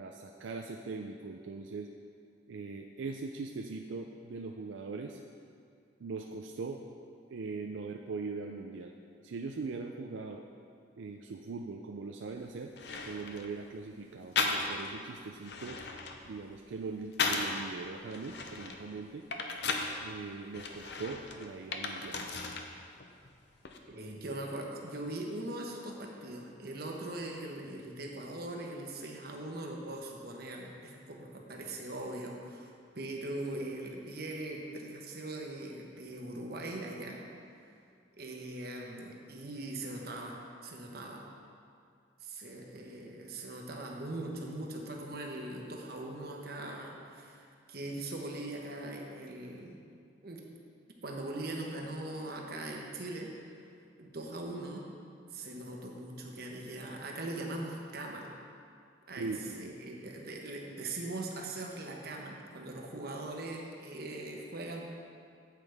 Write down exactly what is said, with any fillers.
para sacar a ese técnico. Entonces, eh, ese chistecito de los jugadores nos costó eh, no haber podido ir al Mundial. Si ellos hubieran jugado eh, su fútbol como lo saben hacer, ellos no hubieran clasificado. Por ese chistecito, digamos que lo lideró James, precisamente, eh, nos costó la ida al Mundial. Eh, yo, yo vi uno de esos dos partidos, el otro es el, el de Ecuador, el seis a uno, lo puedo suponer, como me parece obvio, pero el, y el tres a cero de, de Uruguay allá, eh, y se notaba, se notaba, se, eh, se notaba mucho, mucho, fue como el dos a uno acá, que hizo Bolivia acá, el, cuando Bolivia nos ganó acá en Chile, dos a uno, se notó mucho que había, acá le llamamos cama, a ese, de, de, de, decimos hacer la cama, cuando los jugadores eh, juegan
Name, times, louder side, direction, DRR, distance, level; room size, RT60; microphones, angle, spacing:
voice 1, 0.0-1.9 2.5-5.2 6.0-6.8 7.3-8.9 9.2-10.4 11.0-12.7 13.0-15.8 16.2-19.2 20.0-22.2 59.2-59.8, right 4 dB, 80° right, 2 dB, 0.4 m, -41 dB
sound 1, 12.3-12.4 12.8-13.5 14.4-15.0 15.3-17.6 18.1-20.0 20.5-22.7 23.0-23.8, left 4 dB, 60° left, 0.7 m, -35 dB
voice 2, 23.9-37.2 37.5-37.7 38.2-40.4 40.6-41.2 42.2-49.8 50.2-50.4 51.0-53.3 54.0-54.8 55.3-58.3 59.1-64.9, right 2 dB, 55° right, 0 dB, 1.1 m, -41 dB
9.2 x 8.2 x 3.5 m, 2.4 s
head